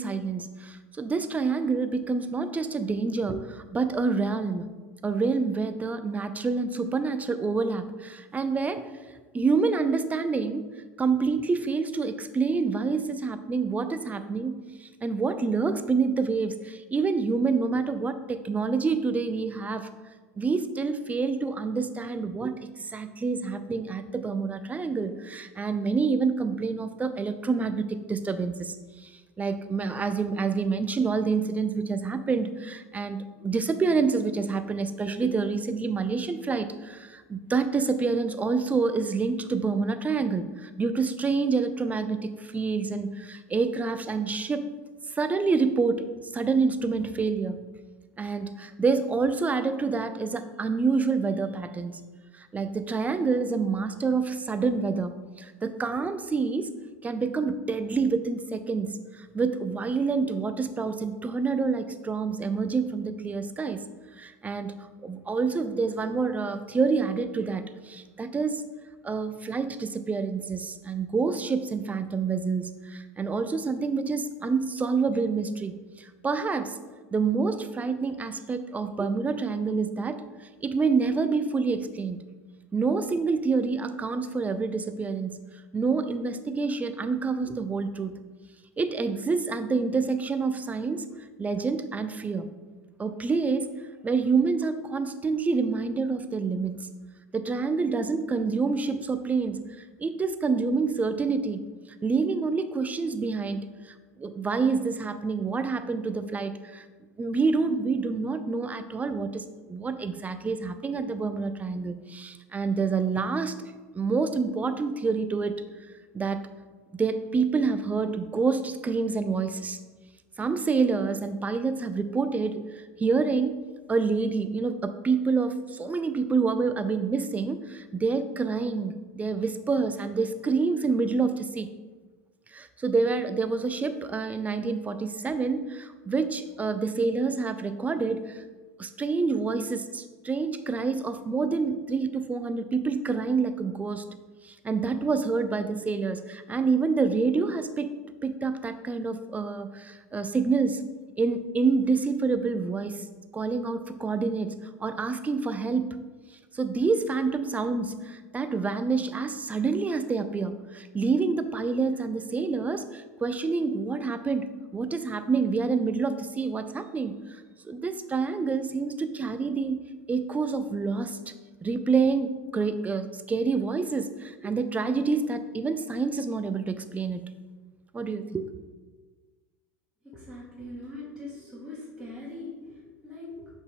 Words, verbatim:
silence. So this triangle becomes not just a danger but a realm, a realm where the natural and supernatural overlap, and where human understanding completely fails to explain why is this happening, what is happening, and what lurks beneath the waves. Even human, no matter what technology today we have, we still fail to understand what exactly is happening at the Bermuda Triangle. And many even complain of the electromagnetic disturbances. Like ma- as you, as we mentioned, all the incidents which has happened and disappearances which has happened, especially the recently Malaysian flight, that disappearance also is linked to Bermuda Triangle due to strange electromagnetic fields, and aircrafts and ship suddenly report sudden instrument failure. And there's also added to that is the unusual weather patterns. Like the triangle is a master of sudden weather. The calm seas can become deadly within seconds, with violent waterspouts and tornado like storms emerging from the clear skies. And also there's one more uh, theory added to that, that is uh, flight disappearances and ghost ships and phantom vessels, and also something which is unsolvable mystery. Perhaps the most frightening aspect of Bermuda Triangle is that it may never be fully explained. No single theory accounts for every disappearance. No investigation uncovers the whole truth. It exists at the intersection of science, legend, and fear, a place where humans are constantly reminded of their limits. The triangle doesn't consume ships or planes, it is consuming certainty, leaving only questions behind. Why is this happening? What happened to the flight? We don't we do not know at all what is what exactly is happening at the Bermuda Triangle. And there's a last most important theory to it, that that people have heard ghost screams and voices. Some sailors and pilots have reported hearing a lady, you know, a people of so many people who have, have been missing, they're crying, their whispers and their screams in middle of the sea. So there were there was a ship uh, in nineteen forty-seven which uh, the sailors have recorded strange voices, strange cries of more than three to four hundred people crying like a ghost, and that was heard by the sailors. And even the radio has picked picked up that kind of uh, uh, signals in indecipherable voice, calling out for coordinates or asking for help. So these phantom sounds that vanish as suddenly as they appear, leaving the pilots and the sailors questioning what happened, what is happening. We are in middle of the sea. What's happening? So this triangle seems to carry the echoes of lost, replaying great, uh, scary voices and the tragedies that even science is not able to explain it. What do you think? Exactly, you know, it is so scary. Like,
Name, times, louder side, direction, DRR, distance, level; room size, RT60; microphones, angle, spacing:
voice 1, 0.0-4.7 5.0-8.8 9.3-10.7 11.0-14.5 14.8-19.9 20.4-29.1 29.4-44.7 45.1-46.1 46.3-47.6 48.2-52.0 52.3-56.7 57.0-63.8 64.2-64.8 65.0-68.6 69.0-76.8 77.1-82.2 82.7-85.4 85.7-88.2 88.8-92.5 93.0-93.7 94.0-96.8 97.3-101.6 102.0-106.8 107.2-113.6 113.9-115.6 116.1-116.5 116.9-119.8 120.4-123.6 123.9-131.7 132.5-138.4 138.8-144.0 144.4-150.8 151.2-153.0 153.3-155.9 156.5-164.4 164.7-169.8 170.1-171.2 171.6-177.2 177.9-178.5, right 4 dB, 20° right, 11 dB, 0.5 m, -27 dB
voice 2, 180.0-183.5, left 2 dB, ahead, -10 dB, 2.0 m, -41 dB
6.3 x 4.9 x 3.6 m, 1.3 s
hypercardioid pair, 85°, 9 cm